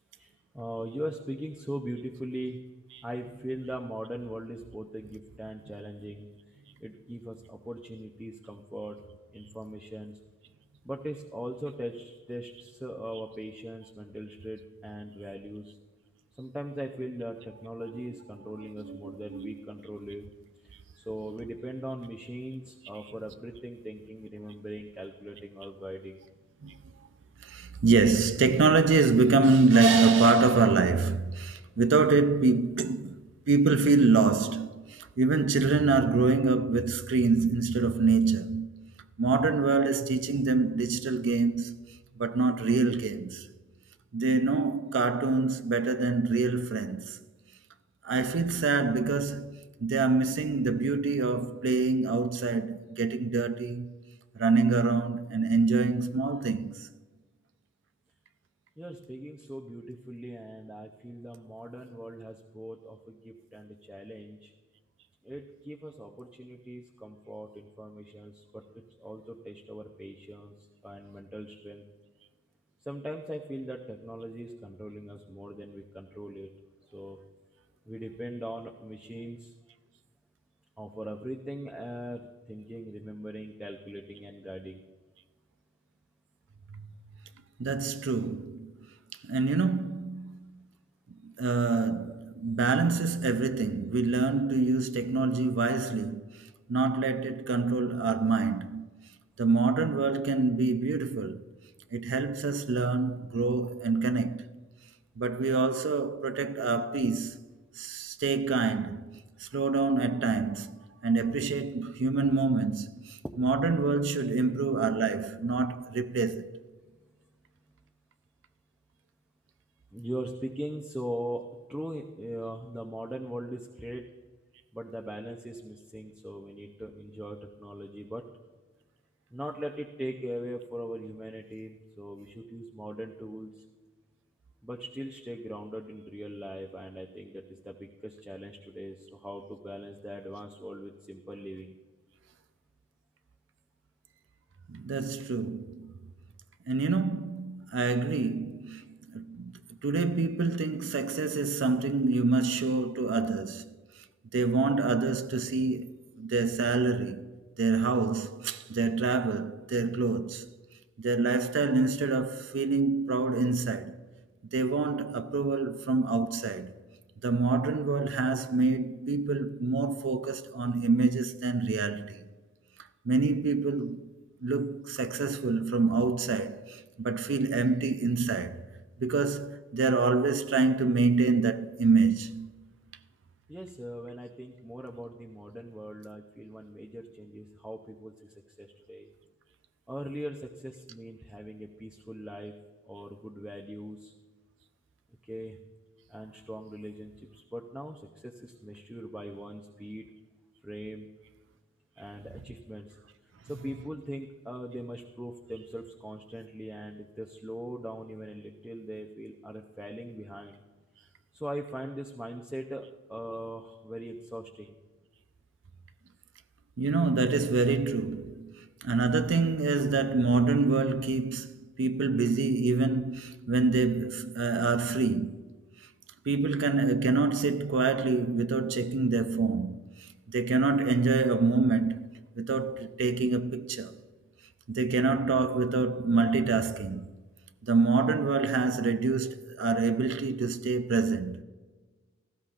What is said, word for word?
Uh, you are speaking so beautifully. I feel the modern world is both a gift and challenging. It gives us opportunities, comfort, informations, but it also tests, tests uh, our patience, mental state, and values. Sometimes I feel that technology is controlling us more than we control it. So we depend on machines uh, for everything, thinking, remembering, calculating, or guiding. Yes, technology is becoming like a part of our life. Without it, pe- people feel lost. Even children are growing up with screens instead of nature. Modern world is teaching them digital games, but not real games. They know cartoons better than real friends. I feel sad because they are missing the beauty of playing outside, getting dirty, running around, and enjoying small things. You're speaking so beautifully, and I feel the modern world has both of a gift and a challenge. It gives us opportunities, comfort, informations, but it also tests our patience and mental strength. Sometimes I feel that technology is controlling us more than we control it. So we depend on machines uh, for everything, uh, thinking, remembering, calculating, and guiding. That's true. And you know, uh, balance is everything. We learn to use technology wisely, not let it control our mind. The modern world can be beautiful. It helps us learn, grow, and connect. But we also protect our peace, stay kind, slow down at times, and appreciate human moments. Modern world should improve our life, not replace it. You're speaking so true. Uh, the modern world is great, but the balance is missing. So we need to enjoy technology, but not let it take away for our humanity. So we should use modern tools, but still stay grounded in real life. And I think that is the biggest challenge today. So how to balance the advanced world with simple living. That's true. And you know, I agree. Today, people think success is something you must show to others. They want others to see their salary, their house, their travel, their clothes, their lifestyle instead of feeling proud inside. They want approval from outside. The modern world has made people more focused on images than reality. Many people look successful from outside but feel empty inside because they are always trying to maintain that image. Yes, uh, when I think more about the modern world, I feel one major change is how people see success today. Earlier, success meant having a peaceful life or good values, okay, and strong relationships. But now, success is measured by one's speed, fame, and achievements. So people think uh, they must prove themselves constantly, and if they slow down even a little, they feel are falling behind. So I find this mindset uh, very exhausting. You know, that is very true. Another thing is that modern world keeps people busy even when they uh, are free. People can, cannot sit quietly without checking their phone. They cannot enjoy a moment without taking a picture. They cannot talk without multitasking. The modern world has reduced our ability to stay present.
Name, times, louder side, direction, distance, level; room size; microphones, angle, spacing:
voice 1, 0.2-2.6 3.0-9.0 9.3-10.2 10.8-15.8 16.4-20.3 20.6-26.2 58.8-64.5 65.2-70.5 70.8-71.8 72.9-76.5 76.9-77.2 77.9-79.5 80.8-84.8 119.9-121.4 121.7-124.1 124.7-128.2 129.3-133.6 134.6-141.7 183.5-189.1 189.9-192.5 192.9-194.1 195.2-195.6 196.1-200.1 200.6-201.1 202.0-203.0 203.4-210.6 211.3-214.7, equal, 5° right, 0.5 m, -40 dB
voice 2, 18.8-19.6 26.6-26.7 27.4-33.1 33.5-38.7 39.2-41.8 42.2-43.5 44.1-47.2 48.0-54.0 54.4-56.9 87.6-88.7 89.2-90.4 91.2-98.9 99.4-101.4 101.9-104.5 105.2-107.4 107.8-109.1 109.4-116.6 144.7-145.9 146.7-149.5 149.8-153.8 154.3-155.9 156.2-157.3 157.6-160.5 161.0-164.0 164.5-166.7 167.2-172.3 173.1-174.1 174.4-178.6 179.0-182.5 216.8-218.5 218.8-225.4 226.3-232.1 232.4-234.0 234.7-237.1 237.6-241.4, right 4 dB, 65° right, 0.4 m, -26 dB
18.5 x 14.5 x 2.5 m
head